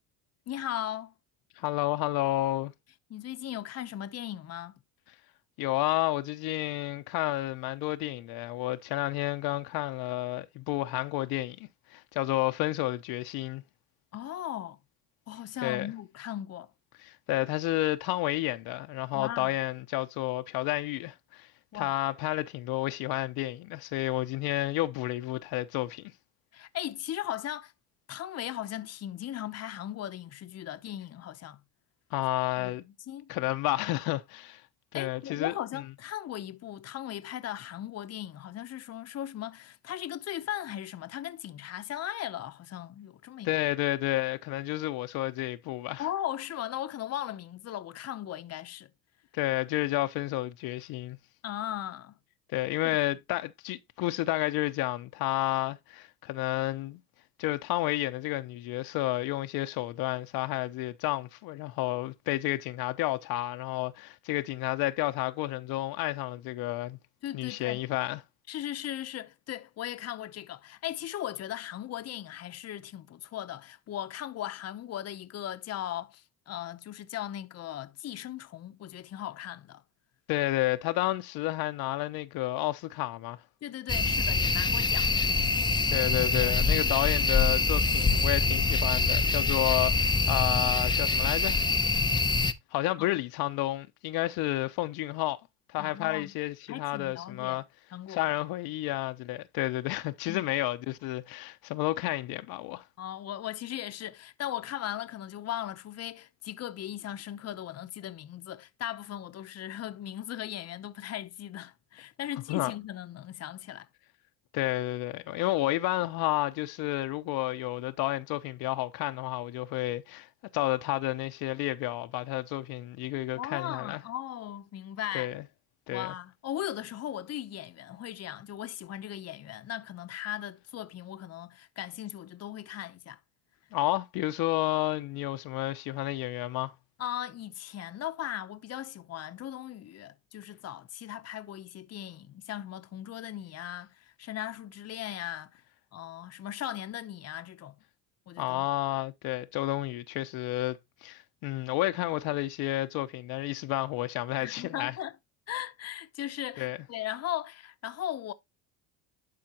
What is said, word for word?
你好，h e l l o h e l l o 你最近有看什么电影吗？有啊，我最近看了蛮多电影的。我前两天刚看了一部韩国电影，叫做《分手的决心》。哦，我好像没对，有看过。对，他是汤唯演的，然后导哇演叫做朴赞郁，哇，他拍了挺多我喜欢的电影的，所以我今天又补了一部他的作品。哎，其实好像汤唯好像挺经常拍韩国的影视剧的电影，好像。啊、金，可能吧。哎，对，我我好其实嗯，像看过一部汤唯拍的韩国电影，好像是说说什么他是一个罪犯还是什么，他跟警察相爱了，好像有这么一个。对对对，可能就是我说的这一部吧。哦，是吗？那我可能忘了名字了，我看过，应该是。对，就是叫《分手的决心》。啊，对，因为大剧故事大概就是讲他可能就是汤唯演的这个女角色用一些手段杀害了自己的丈夫，然后被这个警察调查，然后这个警察在调查过程中爱上了这个对女对对。嫌疑犯。是是是是是，对，我也看过这个。哎，其实我觉得韩国电影还是挺不错的。我看过韩国的一个叫呃，就是叫那个《寄生虫》，我觉得挺好看的。对对，他当时还拿了那个奥斯卡嘛。对对对，是的，也拿过奖。对对对，那个导演的作品我也挺喜欢的，叫做啊、叫什么来着？好像不是李沧东，应该是奉俊昊，他还拍了一哦，些其还挺他的什了解么韩国。《杀人回忆》啊之类的。对对对，其实没有，就是什么都看一点吧，我。啊，我我其实也是，但我看完了可能就忘了，除非极个别印象深刻的我能记得名字，大部分我都是名字和演员都不太记得，但是剧情可能能想起来。对对对，因为我一般的话，就是如果有的导演作品比较好看的话，我就会照着他的那些列表，把他的作品一个一个看下哦来。哦，明白。对对。哇，哦，我有的时候我对演员会这样，就我喜欢这个演员，那可能他的作品我可能感兴趣，我就都会看一下。哦，比如说你有什么喜欢的演员吗？啊、以前的话，我比较喜欢周冬雨，就是早期他拍过一些电影，像什么《同桌的你》呀，《山楂树之恋》呀，嗯、什么《少年的你》啊这种，我就都啊，对，周冬雨确实。嗯，我也看过他的一些作品，但是一时半会儿想不太起来。就是对。对，然后然后我。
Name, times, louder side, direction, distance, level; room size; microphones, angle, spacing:
voice 1, 0.5-1.1 3.1-4.8 14.1-14.8 15.3-16.7 19.1-19.6 21.7-22.0 26.5-27.7 28.1-31.6 32.6-33.3 34.9-43.5 46.0-48.9 51.4-52.1 52.8-53.0 67.2-67.8 68.5-79.8 83.6-85.1 86.4-86.8 93.0-93.1 95.8-96.3 96.7-97.6 97.9-98.3 100.3-100.5 103.0-113.9 123.4-125.3 125.9-133.2 137.0-145.6 145.9-147.8 148.3-148.7 154.4-155.2 155.5-158.3, left 12 dB, 40° left, 0.8 m, -38 dB
voice 2, 1.6-2.7 5.6-13.6 15.6-15.9 17.1-21.5 21.7-26.0 32.1-32.8 33.3-34.6 34.9-35.5 43.4-46.0 49.3-51.2 52.5-57.0 57.4-67.0 67.3-68.2 80.3-83.4 85.9-91.6 92.7-95.4 95.7-97.6 98.1-102.8 112.5-112.7 114.5-124.0 125.1-125.4 125.9-126.1 133.7-136.7 148.4-154.9 156.6-156.8, left 17 dB, 70° left, 0.8 m, -31 dB
sound 1, 83.9-92.5, left 4 dB, 10° left, 0.6 m, -25 dB
11.5 x 4.3 x 2.9 m
supercardioid pair, 95°, 38 cm